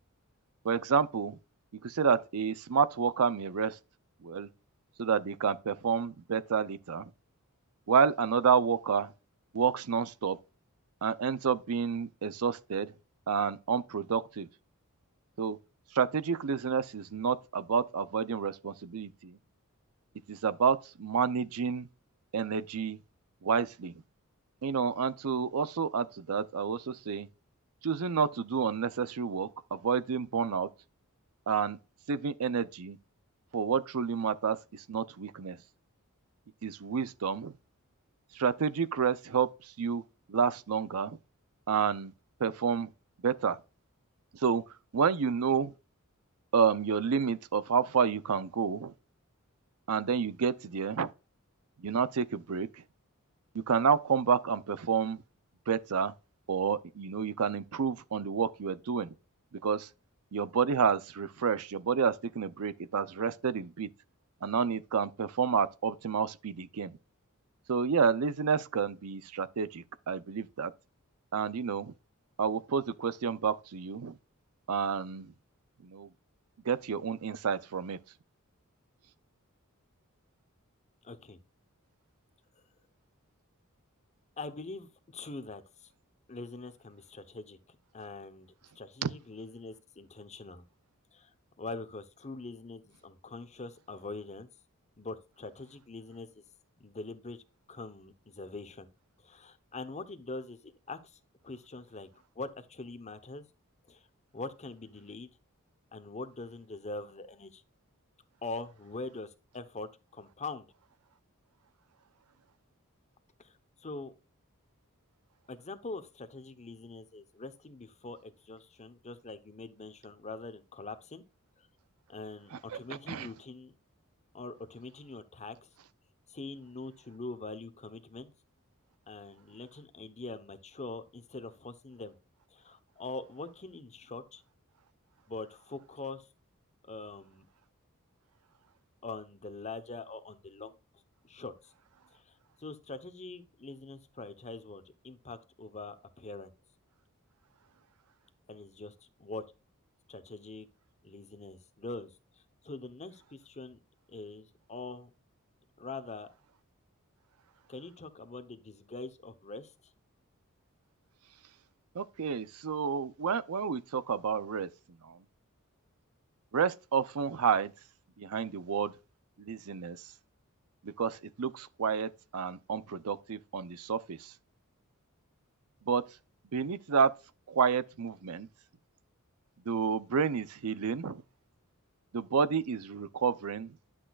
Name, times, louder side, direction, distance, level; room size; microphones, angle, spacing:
voice 1, 0.6-1.4 1.8-3.8 4.2-4.5 5.0-7.0 7.9-9.1 9.5-10.4 11.0-12.9 13.3-14.5 15.4-15.6 15.9-19.4 20.3-21.9 22.3-23.0 23.4-23.9 24.6-27.3 27.8-30.7 31.5-31.8 32.1-33.0 33.5-35.6 36.6-37.5 38.3-40.0 40.3-41.2 41.7-42.1 42.4-42.9 43.2-43.6 44.3-44.6 44.9-45.7 46.5-48.9 49.9-51.1 51.8-52.8 53.5-55.2 55.7-56.1 56.5-59.1 59.6-59.9 60.3-63.9 64.4-67.0 67.7-70.7 71.3-71.9 72.4-74.2 74.7-75.3 75.8-76.1 76.7-78.0 89.0-89.1 122.7-122.8 123.1-123.3 161.9-164.7 165.0-165.2 166.5-167.7 168.2-168.9 169.4-170.0 170.8-174.3 175.9-176.0 176.5-177.1 177.5-178.5 179.7-181.2 182.1-183.7, right 6 dB, 80° right, 0.6 m, -29 dB
voice 2, 81.0-81.4 84.4-85.6 86.3-87.6 87.9-88.5 88.8-90.6 91.1-91.3 91.6-94.5 95.0-96.4 96.8-97.4 97.7-98.9 99.2-101.2 101.4-102.1 102.4-103.5 103.9-104.0 104.3-105.3 105.9-107.6 108.4-110.7 113.4-113.5 113.8-114.1 115.5-121.2 122.1-123.7 124.3-125.6 126.3-128.3 129.1-132.1 132.5-134.4 135.3-136.3 136.9-137.5 139.0-140.8 141.2-141.7 142.1-142.2 142.6-146.5 148.5-148.9 149.2-149.4 150.1-150.7 151.0-152.1 152.6-153.8 154.1-155.1 155.8-156.3 157.7-159.7, left 3 dB, 30° left, 0.9 m, -43 dB
10.0 x 6.1 x 2.4 m
head